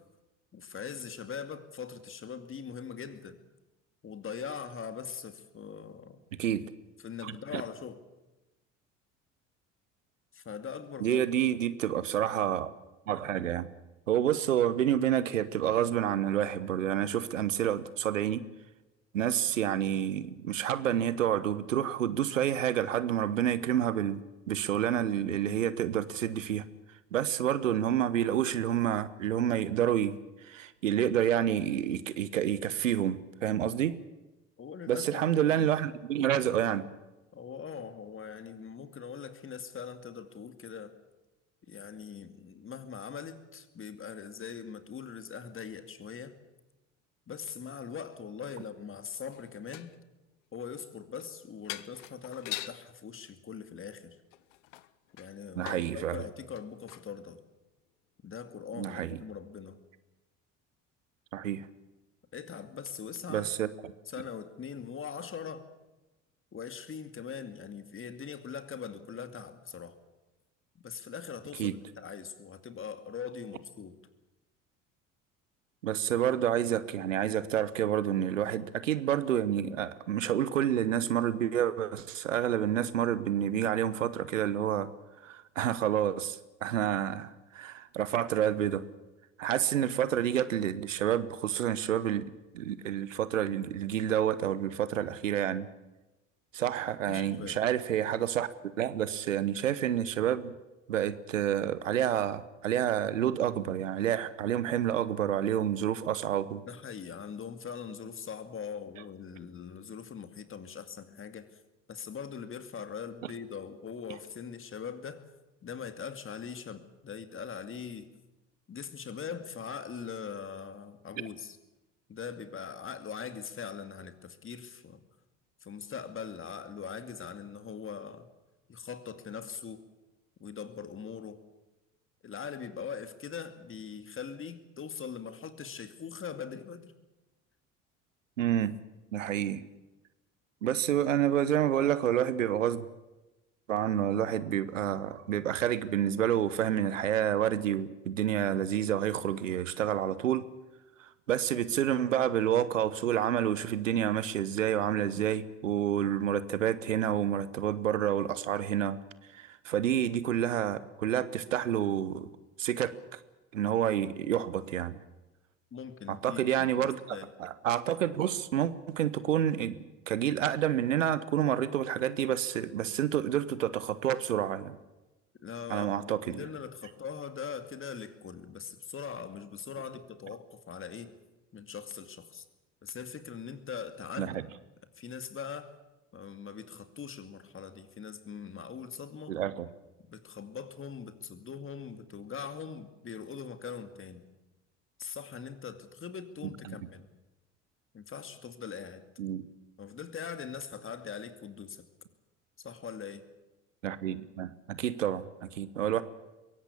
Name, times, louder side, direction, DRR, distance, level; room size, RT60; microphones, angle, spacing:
voice 1, 0.5-3.4 4.0-6.2 7.0-8.0 10.3-11.2 34.6-35.2 35.5-35.7 37.3-40.9 41.7-46.3 47.3-49.9 50.5-54.2 55.1-57.4 58.2-59.8 62.3-63.5 64.1-65.7 66.5-70.0 70.8-74.0 97.1-97.6 106.7-111.6 111.9-115.2 115.6-118.1 118.7-121.6 122.1-125.0 125.6-128.3 128.7-129.9 130.4-131.4 132.2-136.9 165.7-167.3 175.4-181.1 181.5-182.5 182.8-184.3 185.0-185.7 186.1-189.4 190.0-194.2 195.0-197.1 197.9-199.0 199.8-201.8 202.6-203.2, left 7 dB, 35° left, 10 dB, 2.3 m, -41 dB
voice 2, 6.4-6.7 7.2-7.6 11.0-12.7 13.1-13.7 14.1-18.4 19.1-26.6 27.1-30.2 30.4-34.0 34.9-36.9 55.6-56.2 58.7-59.2 61.3-61.7 63.3-63.7 71.6-71.7 75.8-84.9 85.2-88.9 89.4-95.7 96.5-98.5 98.8-100.5 100.9-106.6 138.4-138.8 139.1-139.6 140.6-142.9 143.7-150.4 151.0-159.0 159.3-162.3 162.6-163.2 163.5-165.0 166.1-169.8 170.1-174.8 175.7-176.4 184.2-184.4 189.3-189.7 196.7-196.8 199.2-199.5 203.8-206.0, right 10 dB, 85° right, 16 dB, 1.0 m, -29 dB
sound 1, 49.3-50.0 51.2-51.3 51.6-52.8 54.3-56.0 56.4-57.1 57.7-57.8, left 18 dB, 70° left, 1.0 m, -42 dB
22.5 x 17.5 x 8.6 m, 1.1 s
hypercardioid pair, 65°, 37 cm